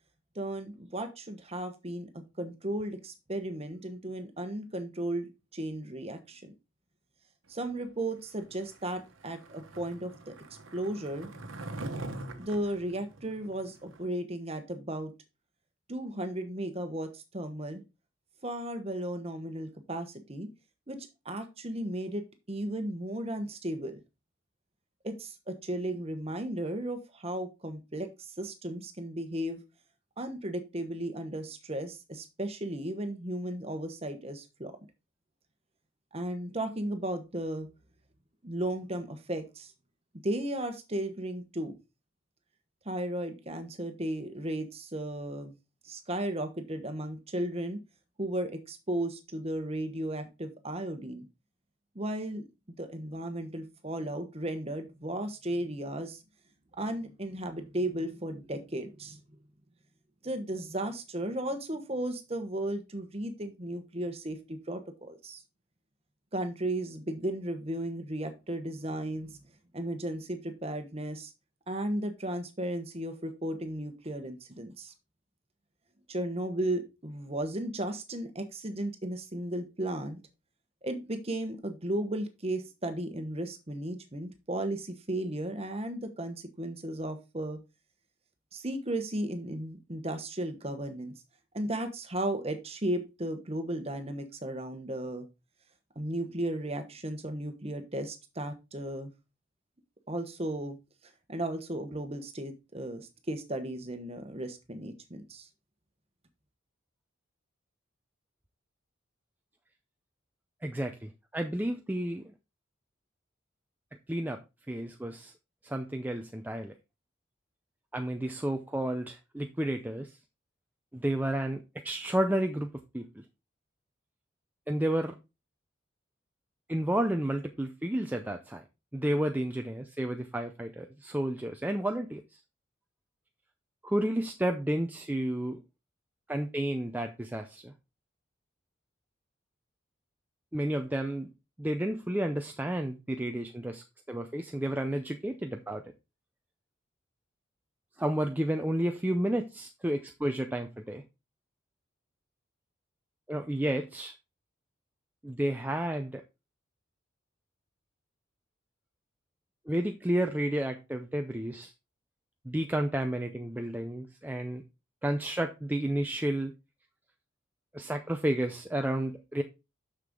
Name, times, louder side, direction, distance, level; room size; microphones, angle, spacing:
voice 1, 0.3-2.1 2.4-6.5 7.5-10.3 10.7-11.3 12.4-15.1 15.9-17.8 18.4-20.5 20.9-21.0 21.2-24.0 25.0-29.6 30.2-34.7 36.1-37.7 38.4-39.7 40.2-41.8 42.8-45.5 45.8-47.8 48.2-51.3 51.9-52.5 52.8-56.2 56.8-59.2 60.2-65.4 66.3-69.4 69.7-71.3 71.7-74.9 76.1-80.2 80.8-87.6 88.5-91.1 91.5-95.3 95.9-99.1 100.1-100.8 101.3-105.5, right 1 dB, 30° right, 1.1 m, -35 dB
Skateboard, 8.6-14.0, right 2 dB, 85° right, 1.1 m, -43 dB
voice 2, 110.6-112.3 114.1-114.4 114.7-115.3 115.6-116.7 117.9-120.2 120.9-123.2 124.7-125.2 126.7-128.6 128.9-132.4 133.8-135.6 136.3-137.7 140.5-141.3 141.6-145.8 148.0-151.0 153.3-154.1 155.2-156.2 159.7-161.7 162.5-164.6 165.0-166.5 167.7-169.4, right 1 dB, 10° right, 0.5 m, -31 dB
6.7 x 6.6 x 3.7 m
head